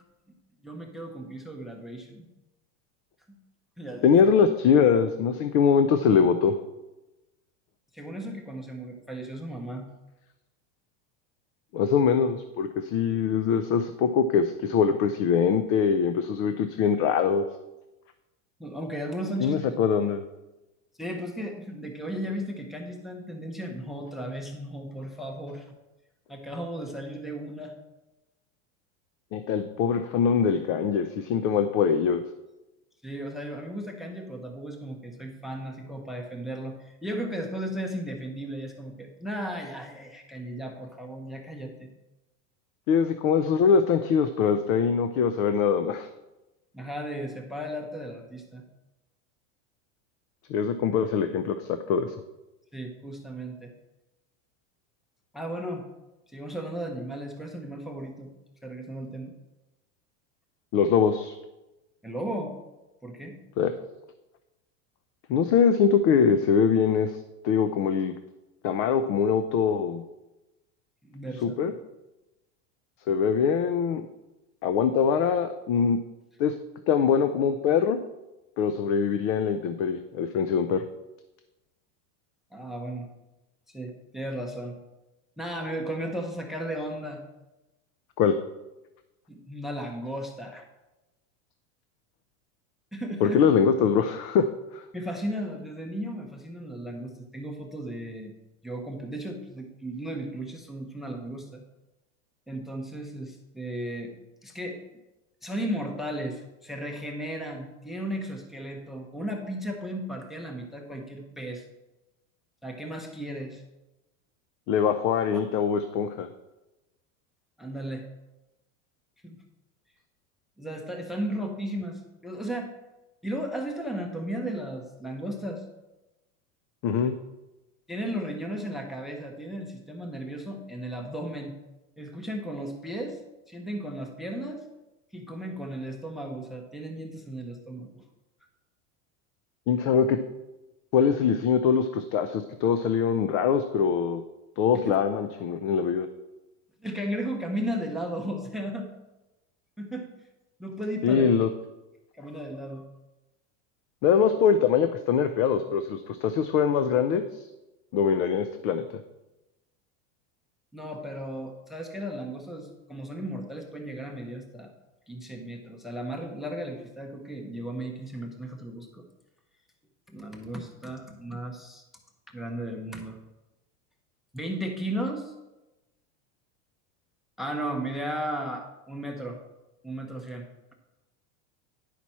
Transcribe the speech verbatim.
Yo me quedo con que hizo Graduation. Tenía rolas chidas, no sé en qué momento se le votó. Según eso que cuando se murió, falleció su mamá. Más o menos, porque sí, desde hace poco que se quiso volver presidente y empezó a subir tweets bien raros. Aunque algunos son chistes. No me sacó de onda. Sí, pues que, de que, oye, ¿ya viste que Kanye está en tendencia? No, otra vez, no, por favor. Acabamos de salir de una. Neta, el pobre fandom del Kanye, sí siento mal por ellos. Sí, o sea, a mí me gusta Kanye, pero tampoco es como que soy fan, así como para defenderlo. Y yo creo que después de esto ya es indefendible, ya es como que, nah, ya, ya, ya, Kanye, ya, por favor, ya cállate. Sí, así como sus roles están chidos, pero hasta ahí no quiero saber nada más. Ajá, de separar el arte del artista. Sí, ese compa es el ejemplo exacto de eso. Sí, justamente. Ah, bueno, seguimos hablando de animales. ¿Cuál es tu animal favorito? O sea, regresando al tema. Los lobos. ¿El lobo? ¿Por qué? Sí. No sé, siento que se ve bien, es, te digo, como el Camaro, como un auto Versa. Súper. Se ve bien, aguanta vara, es tan bueno como un perro, pero sobreviviría en la intemperie, a diferencia de un perro. Ah, bueno, sí, tienes razón. Nah, me conmigo te vas a sacar de onda. ¿Cuál? Una langosta. ¿Por qué las langostas, bro? Me fascinan, desde niño me fascinan las langostas. Tengo fotos de yo, de hecho, uno de mis peluches son una langosta. Entonces, este, es que son inmortales, se regeneran, tienen un exoesqueleto, con una pizza pueden partir a la mitad cualquier pez. O sea, ¿qué más quieres? Le bajó arenita a Bob Esponja. Ándale. O sea, está, están rotísimas. O sea, y luego, ¿has visto la anatomía de las langostas? Uh-huh. Tienen los riñones en la cabeza, tienen el sistema nervioso en el abdomen. Escuchan con los pies, sienten con las piernas y comen con el estómago. O sea, tienen dientes en el estómago. ¿Quién sabe qué, cuál es el diseño de todos los crustáceos? Que todos salieron raros, pero todos la arman chingón en la vida. El cangrejo camina de lado, o sea. No puede ir para sí, los... camina de lado. Nada más por el tamaño que están nerfeados, pero si los crustáceos fueran más grandes, dominarían este planeta. No, pero ¿sabes qué? Las langostas, como son inmortales, pueden llegar a medir hasta quince metros. O sea, la más larga de la existencia creo que llegó a medir quince metros. Déjate lo busco. Langosta más grande del mundo. ¿veinte kilos? Ah, no, medía un metro. Un metro cien.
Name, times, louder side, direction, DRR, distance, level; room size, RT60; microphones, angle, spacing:
voice 1, 0.6-2.3 3.3-3.4 3.8-4.2 7.9-9.9 18.6-19.6 21.0-25.7 26.3-27.8 33.0-41.9 46.7-48.7 52.7-53.7 55.3-55.9 56.3-58.3 58.6-59.3 62.0-62.5 63.0-63.4 71.0-71.6 82.5-83.1 83.7-84.8 85.4-87.3 89.3-90.7 92.9-93.6 94.9-98.3 98.6-101.6 102.5-104.1 104.4-104.8 105.4-111.6 112.6-113.6 117.6-118.1 119.2-119.4 120.6-122.7 123.2-125.6 127.9-131.6 132.0-133.2 133.5-134.6 135.1-138.0 144.7-145.0 146.8-148.9 149.8-150.1 150.6-151.3 152.1-152.9 160.7-164.7 165.1-169.1 170.1-171.8 172.3-173.2 174.3-175.3 177.4-179.4 179.8-180.7, right 1 dB, ahead, 3 dB, 0.8 m, -35 dB
voice 2, 4.0-6.6 11.7-17.4 19.4-20.2 29.3-32.2 42.9-46.1 50.5-52.2 60.7-61.3 63.6-63.7 65.3-67.2 67.4-68.1 68.6-70.0 71.4-71.7 73.1-74.1 74.6-76.0 76.4-76.5 76.9-78.0 78.6-80.8 88.2-88.4 93.2-94.5 94.7-94.8 114.7-116.3 126.8-127.2 139.7-140.2 140.9-144.2 144.6-146.1 151.0-151.5 154.0-157.2 157.9-158.8, left 6 dB, 50° left, 10 dB, 0.6 m, -23 dB
10.0 x 5.9 x 4.2 m, 1.0 s
supercardioid pair, 135°, 37 cm